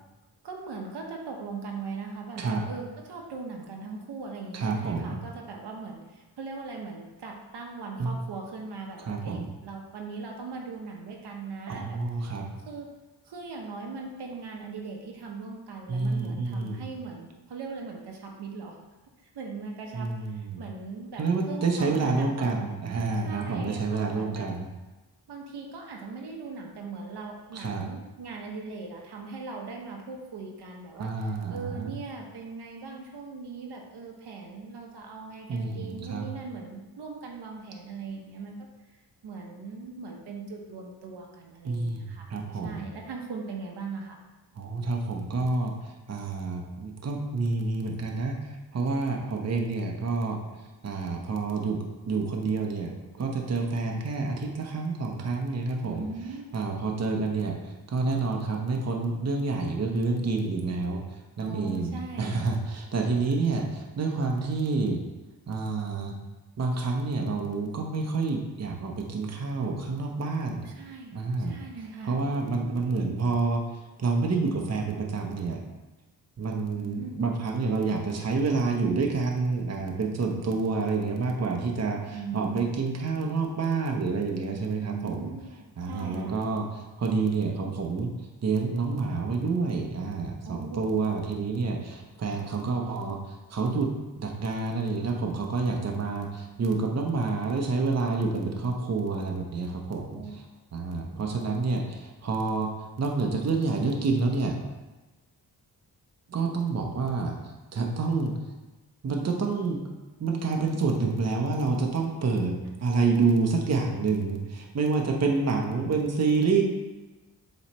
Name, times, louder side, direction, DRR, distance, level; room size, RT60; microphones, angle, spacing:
voice 1, 0.4-12.9 13.2-18.8 19.3-22.8 23.2-24.6 25.3-39.0 39.2-42.3 42.6-44.2 55.9-56.5 61.4-62.4 70.5-72.2 76.7-77.2 82.1-82.8 84.8-85.5 85.8-86.4 90.4-90.8 100.1-100.4 112.9-113.0, right 4 dB, 90° right, 0 dB, 1.1 m, -39 dB
voice 2, 4.5-5.2 8.0-8.2 9.0-9.5 11.7-12.5 15.9-16.8 19.9-20.6 21.2-24.7 27.5-27.9 31.0-31.9 35.5-36.3 41.6-42.8 44.6-45.7 46.1-50.4 50.8-56.1 56.5-61.0 61.4-65.0 65.5-66.2 66.6-70.6 71.1-71.6 72.0-73.6 74.0-75.6 76.4-85.3 85.8-86.7 87.0-88.1 88.4-93.2 93.5-100.2 100.7-102.7 103.0-104.6 106.3-107.4 107.7-108.3 109.0-109.8 110.2-116.6, right 4 dB, 40° right, 2 dB, 0.8 m, -28 dB
7.3 x 3.2 x 4.2 m, 1.2 s
wide cardioid pair, 110°, 39 cm